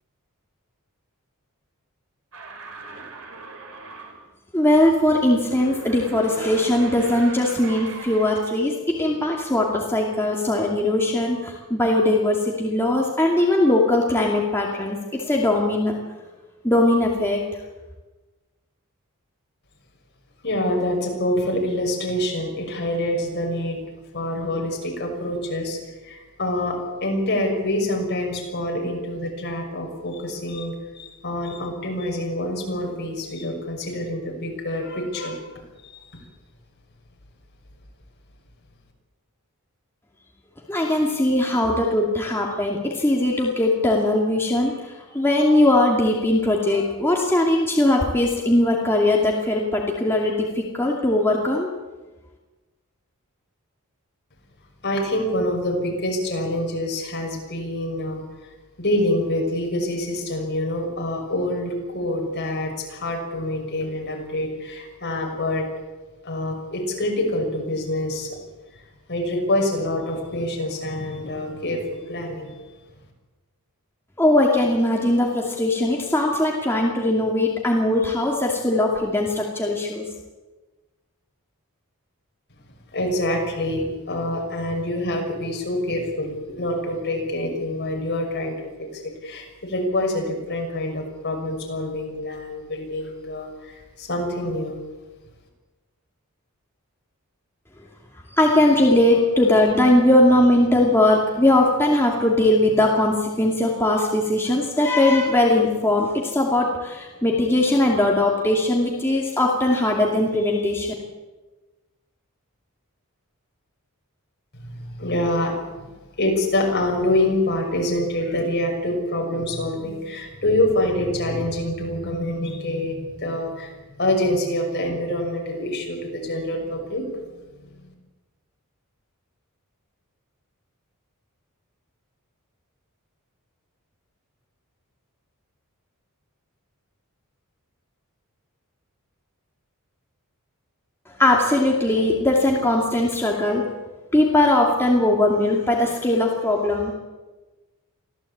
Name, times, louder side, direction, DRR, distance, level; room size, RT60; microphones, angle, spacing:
sound 1, 2.3-4.2 5.2-8.5, right 3 dB, 65° right, 5.2 m, -39 dB
voice 1, 4.5-15.9 16.6-17.4 40.7-51.7 74.2-80.0 98.3-110.9 141.2-143.6 144.1-146.9, left 1 dB, 10° left, -2 dB, 2.5 m, -20 dB
voice 2, 20.4-23.8 24.1-35.4 35.8-36.3 54.8-58.2 58.8-65.7 66.2-68.4 69.1-72.6 82.9-94.8 114.5-115.9 116.2-127.1 127.8-127.9, left 1 dB, 50° left, 1 dB, 6.3 m, -26 dB
25.0 x 16.0 x 8.6 m, 1.2 s
head